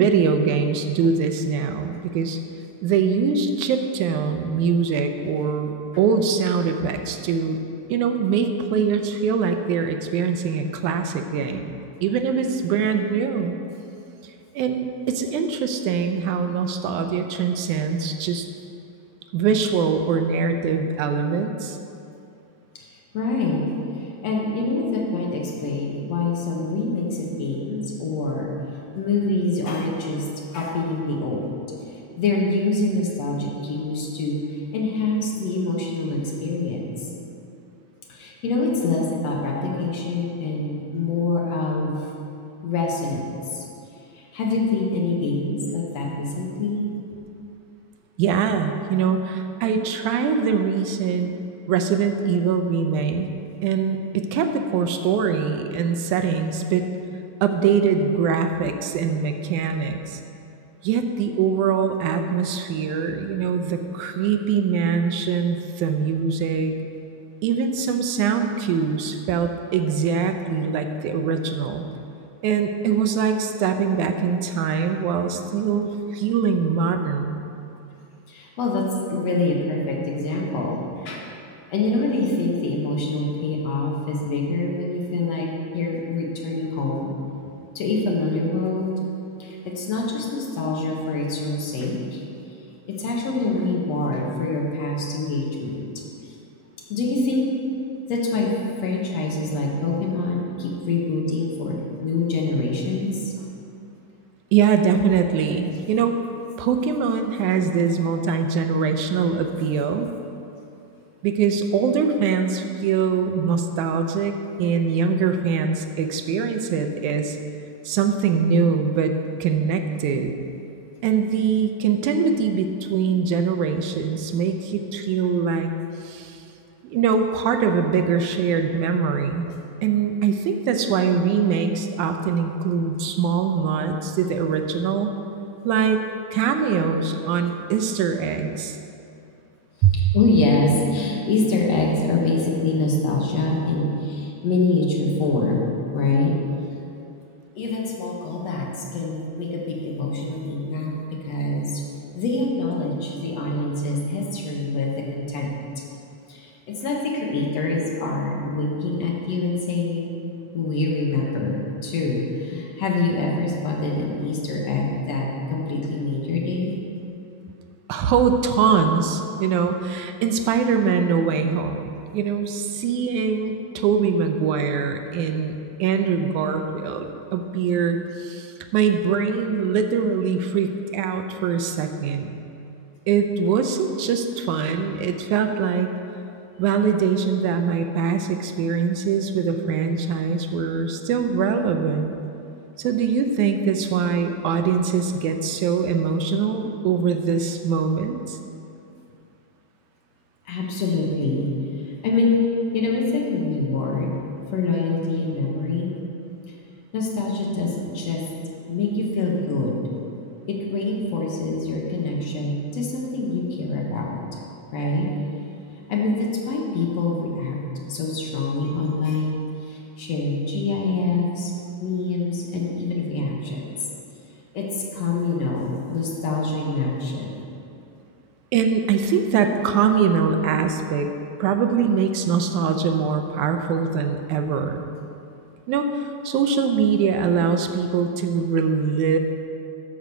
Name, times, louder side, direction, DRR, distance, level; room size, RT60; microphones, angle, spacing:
voice 1, 0.0-2.4 2.8-7.6 7.9-13.6 14.6-18.5 19.3-21.8 48.2-51.3 51.7-53.3 53.6-56.9 57.4-60.2 60.8-66.7 67.4-71.9 72.4-77.4 104.5-106.2 106.6-110.1 111.2-117.4 117.9-119.1 119.4-120.4 121.0-125.7 126.0-126.4 126.8-129.5 129.8-135.2 135.6-136.1 136.3-138.8 139.8-140.0 167.9-182.4 183.1-185.9 186.6-192.1 192.8-198.4 228.5-231.1 231.4-234.8 235.7-239.2, right 6 dB, 85° right, 6 dB, 2.1 m, -22 dB
voice 2, 23.1-23.7 24.0-28.5 29.0-30.3 30.5-31.5 32.2-34.4 34.7-36.9 38.1-42.0 42.6-43.6 44.1-46.9 78.3-81.3 81.7-87.1 87.8-88.9 89.4-92.2 92.9-95.9 96.9-97.5 98.1-98.5 98.8-103.3 140.1-145.6 145.9-146.4 147.6-151.8 152.1-155.5 156.3-160.1 160.5-166.8 200.5-201.5 201.8-202.4 202.7-204.1 204.5-205.9 206.9-208.3 208.7-209.8 210.5-214.2 214.7-215.1 215.9-217.6 217.9-221.5 221.8-223.7 224.5-227.4, left 3 dB, 65° left, -1 dB, 2.3 m, -25 dB
11.5 x 5.0 x 6.7 m, 2.7 s
omnidirectional pair, 3.4 m